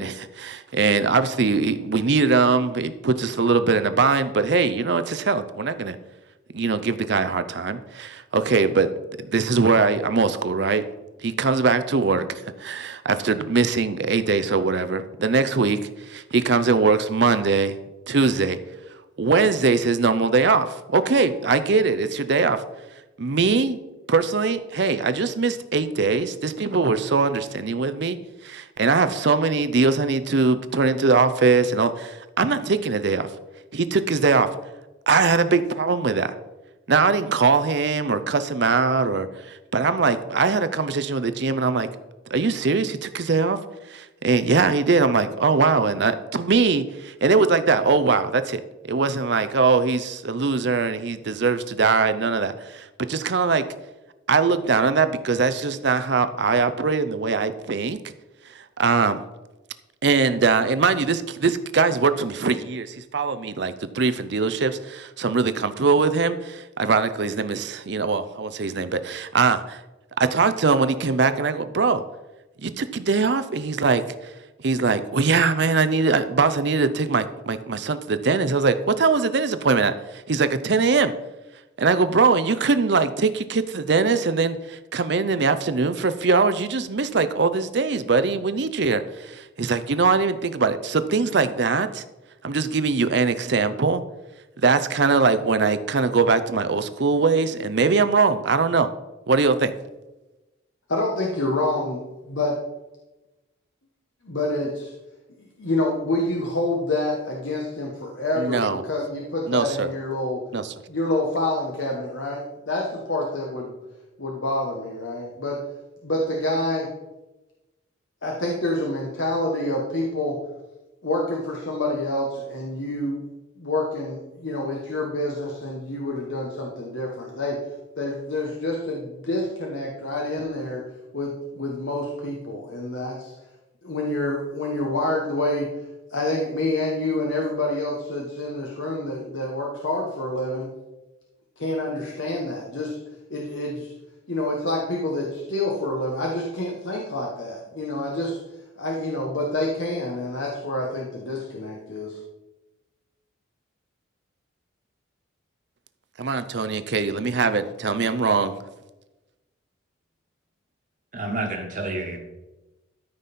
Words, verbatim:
And obviously we needed him. It puts us a little bit in a bind, but hey, you know, it's his health. We're not going to, you know, give the guy a hard time. Okay, but this is where I, I'm old school, right? He comes back to work after missing eight days or whatever. The next week, he comes and works Monday, Tuesday. Wednesday is his normal day off. Okay, I get it. It's your day off. Me, personally, hey, I just missed eight days. These people were so understanding with me. And I have so many deals I need to turn into the office and all. I'm not taking a day off. He took his day off. I had a big problem with that. Now, I didn't call him or cuss him out, or, but I'm like, I had a conversation with the G M and I'm like, are you serious? He took his day off? And yeah, he did. I'm like, oh, wow. And I, to me, and it was like that. Oh, wow, that's it. It wasn't like, oh, he's a loser and he deserves to die. None of that. But just kind of like, I look down on that because that's just not how I operate and the way I think. Um, and, uh, and mind you, this, this guy's worked for me for years. He's followed me like to three different dealerships. So I'm really comfortable with him. Ironically, his name is, you know, well, I won't say his name, but, uh, I talked to him when he came back and I go, bro, you took your day off? And he's like, he's like, well, yeah, man, I needed, I, boss, I needed to take my, my, my son to the dentist. I was like, what time was the dentist appointment at? He's like, at ten a.m. And I go, bro, and you couldn't like take your kid to the dentist and then come in in the afternoon for a few hours? You just missed like all these days, buddy. We need you here. He's like, you know, I didn't even think about it. So things like that, I'm just giving you an example. That's kind of like when I kind of go back to my old school ways. And maybe I'm wrong. I don't know. What do you think? I don't think you're wrong, but but it's, you know, will you hold that against him forever? No. Because you put that no, sir. in your little, no, sir. your little filing cabinet, right? That's the part that would, would bother me, right? But but the guy, I think there's a mentality of people working for somebody else and you working, you know, it's your business and you would have done something different. They, they there's just a disconnect right in there with with most people, and that's when you're when you're wired the way I think me and you and everybody else that's in this room that, that works hard for a living can't understand that. Just it, it's you know it's like people that steal for a living. I just can't think like that. You know, I just I you know, but they can, and that's where I think the disconnect is. Come on, Tony and Katie, let me have it. Tell me I'm wrong. I'm not going to tell you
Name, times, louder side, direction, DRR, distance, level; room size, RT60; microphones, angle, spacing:
voice 1, 0.0-6.0 6.5-8.9 9.2-10.8 11.2-17.8 18.1-18.6 19.2-22.6 23.2-23.8 24.1-28.2 28.4-33.3 33.7-34.5 35.1-36.4 36.9-41.9 42.3-43.6 43.9-48.6 48.9-53.6 54.3-58.0 58.8-59.2 60.0-69.8 70.2-72.0 72.6-74.0 74.6-81.1 81.8-92.0 92.4-94.0 94.6-98.9 99.3-99.7 108.4-108.8 109.5-109.9 110.5-110.7 156.2-158.6, right 4 dB, 55° right, 12 dB, 0.6 m, -21 dB
voice 2, 100.9-102.0 102.2-102.6 104.2-104.9 105.4-110.4 110.9-113.7 114.2-115.6 116.0-116.9 118.2-120.4 121.0-123.2 123.6-127.6 128.0-130.8 131.1-133.3 133.8-135.7 136.1-140.7 141.6-143.0 143.3-143.9 144.3-148.4 148.8-152.2, left 1 dB, 70° left, -1 dB, 1.2 m, -27 dB
voice 3, 161.1-162.2, right 2 dB, 40° right, 3 dB, 1.4 m, -29 dB
13.0 x 5.4 x 4.2 m, 1.0 s
head